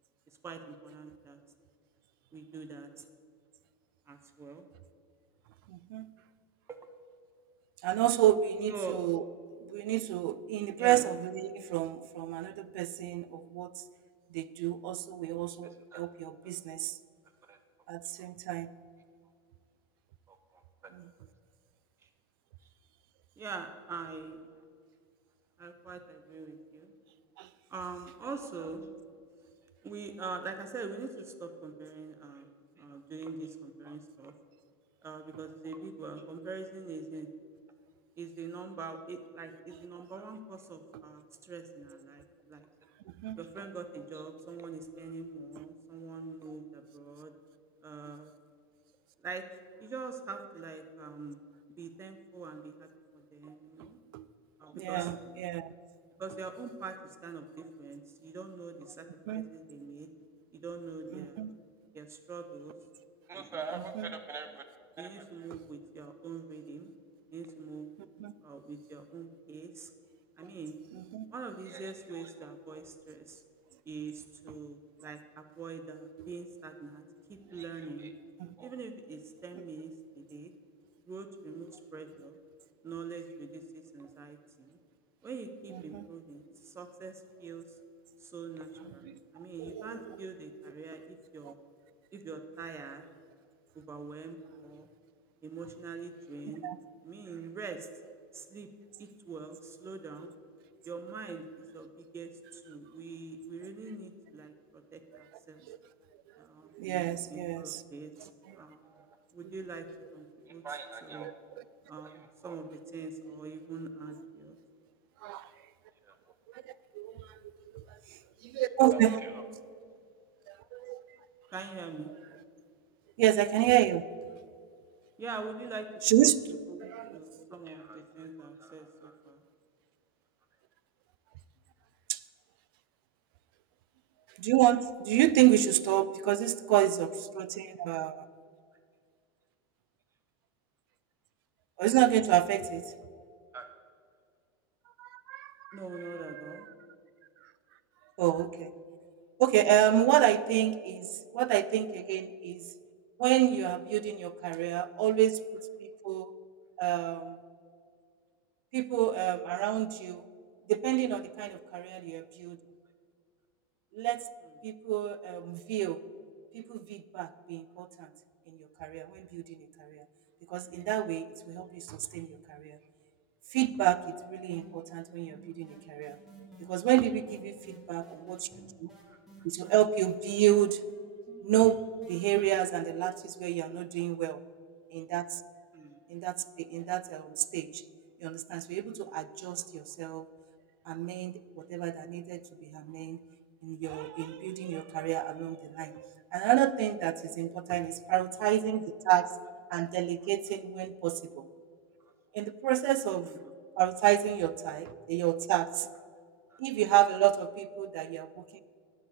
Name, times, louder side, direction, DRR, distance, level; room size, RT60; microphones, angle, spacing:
voice 1, 0.4-1.4 2.3-3.1 4.1-4.7 6.7-6.9 8.7-9.0 10.8-11.1 15.9-16.0 16.4-16.6 17.4-17.6 18.2-18.3 20.3-20.9 22.0-22.1 23.4-24.5 25.6-26.9 27.7-28.9 29.8-32.5 32.8-34.3 35.0-37.3 38.2-42.7 43.4-47.3 47.8-48.3 49.2-49.5 49.8-51.4 51.7-52.9 53.1-54.0 54.6-55.1 56.2-60.1 60.5-61.5 61.9-62.8 63.3-64.7 65.0-66.9 67.3-67.9 68.4-69.9 70.4-70.8 71.3-73.4 73.9-78.1 78.6-80.5 81.1-82.4 82.8-84.8 85.2-87.7 88.2-89.0 89.3-91.6 92.1-93.1 93.7-94.9 95.4-96.6 97.0-97.9 98.3-98.7 99.0-100.3 100.8-101.5 101.7-105.6 106.4-109.1 109.3-109.9 110.1-111.3 111.9-114.6 116.0-116.2 116.7-116.8 118.9-119.4 121.5-122.1 125.2-125.9 126.2-126.3 126.7-126.8 127.1-129.4 137.9-138.0 143.5-143.7 145.7-146.7 179.1-179.2 185.7-186.0 203.2-203.4 206.5-206.6, right 4 dB, 20° right, 8 dB, 0.9 m, -44 dB
voice 2, 5.7-6.1 7.8-9.2 9.7-13.8 14.3-17.0 17.9-18.7 20.9-21.1 27.4-27.5 40.9-41.0 43.2-43.4 53.8-54.2 54.7-55.7 59.3-59.5 61.1-61.5 64.0-64.1 65.5-65.6 68.2-68.3 71.1-71.3 74.5-74.6 78.4-78.5 85.7-86.0 89.1-89.2 89.6-90.0 91.4-91.5 96.6-96.8 105.7-105.8 106.7-107.8 108.5-108.6 115.2-115.5 116.6-117.4 117.7-118.0 118.4-119.2 120.5-121.0 123.2-124.0 126.0-126.4 126.8-127.2 132.1-132.2 134.4-138.3 141.8-142.8 145.0-145.8 148.2-148.7 149.4-152.7 153.2-155.4 155.8-156.3 156.8-157.4 158.7-160.3 160.7-162.6 163.9-164.2 164.6-166.0 166.5-168.1 168.5-170.0 170.5-172.8 173.5-176.2 176.7-178.5 178.8-178.9 179.4-180.8 181.4-184.4 184.9-185.4 186.1-187.8 188.2-190.3 190.9-193.2 193.6-199.3 199.7-201.5 202.3-203.3 203.8-205.9 206.6-208.6, right 13 dB, 70° right, 17 dB, 0.5 m, -29 dB
MS Gate low, 174.5-175.0 175.3-182.4, right 2 dB, 5° right, 2.2 m, -54 dB
11.5 x 4.7 x 8.3 m, 2.1 s
supercardioid pair, 130°, 12 cm